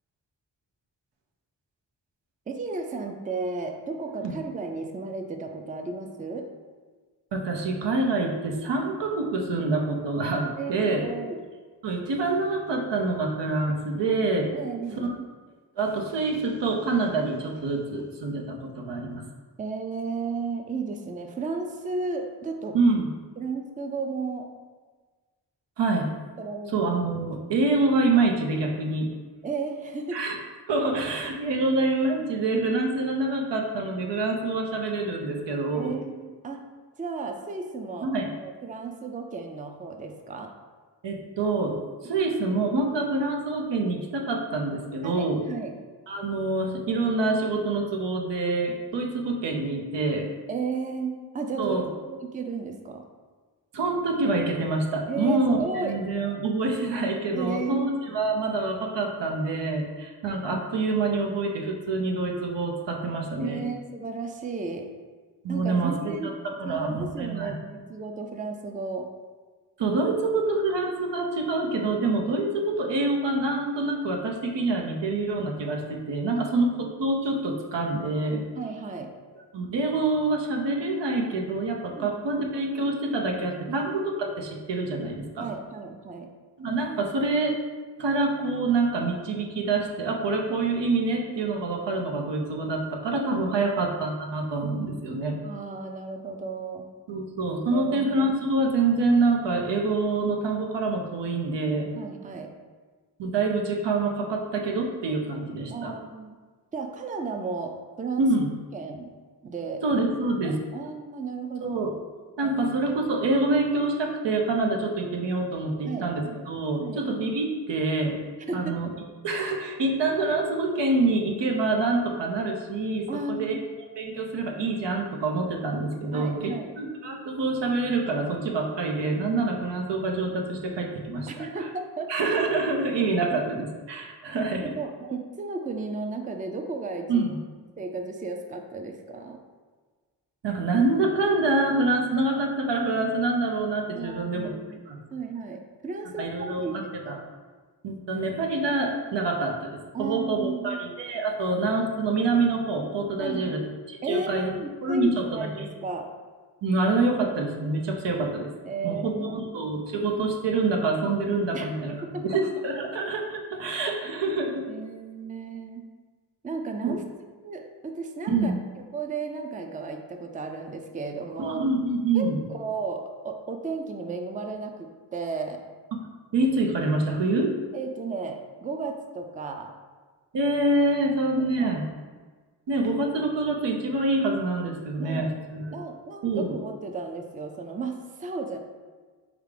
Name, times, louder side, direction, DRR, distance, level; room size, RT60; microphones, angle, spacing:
voice 1, 2.5-6.5 10.4-11.4 14.5-15.1 19.6-22.8 23.4-24.5 26.4-26.9 29.4-30.2 35.7-36.6 37.0-38.1 38.4-40.5 45.0-45.7 50.5-53.0 55.1-56.0 57.3-57.9 63.4-64.9 65.5-66.3 66.6-69.1 76.4-76.5 78.6-79.1 81.9-82.2 83.4-83.9 85.4-86.3 93.5-93.7 95.4-96.9 97.7-98.3 101.9-102.5 105.7-106.4 106.7-108.3 108.7-109.1 109.4-109.8 110.4-111.8 112.4-112.8 115.8-116.4 116.8-117.0 118.5-118.9 123.1-123.7 126.1-126.7 131.3-132.1 133.3-133.4 134.6-137.4 137.8-139.4 143.9-144.8 145.1-147.2 149.9-150.8 153.2-153.6 154.0-156.1 158.6-159.5 161.5-162.4 164.7-165.8 166.4-167.0 167.4-168.5 168.9-171.6 172.1-175.6 177.7-179.7 181.6-181.7 185.0-185.4 185.7-188.6, right 4 dB, 20° right, 4 dB, 0.4 m, -34 dB
voice 2, 7.3-11.0 11.8-14.5 15.0-15.1 15.8-19.2 22.7-23.1 25.8-26.1 26.7-29.1 30.1-30.3 30.7-35.9 38.0-38.3 41.0-41.8 42.0-45.4 46.1-50.2 51.6-51.8 53.7-63.6 65.4-66.1 66.6-67.6 69.8-76.7 77.0-78.4 79.5-85.5 86.6-87.6 88.0-95.4 97.1-101.9 103.2-105.9 108.2-108.5 109.8-110.6 111.6-111.9 112.4-118.2 118.5-118.9 119.2-123.6 124.0-131.3 132.1-134.7 137.1-137.3 140.4-144.5 144.9-145.0 146.2-147.2 147.8-153.6 153.9-155.1 155.4-155.7 156.6-158.5 158.8-162.0 162.2-164.5 166.8-167.0 168.3-168.6 171.4-172.4 175.9-176.1 176.3-177.5 180.3-181.9 182.7-185.7 186.2-186.5, right 3 dB, 80° right, 1 dB, 0.7 m, -26 dB
4.9 x 2.5 x 3.3 m, 1.4 s
cardioid pair, 50°, 42 cm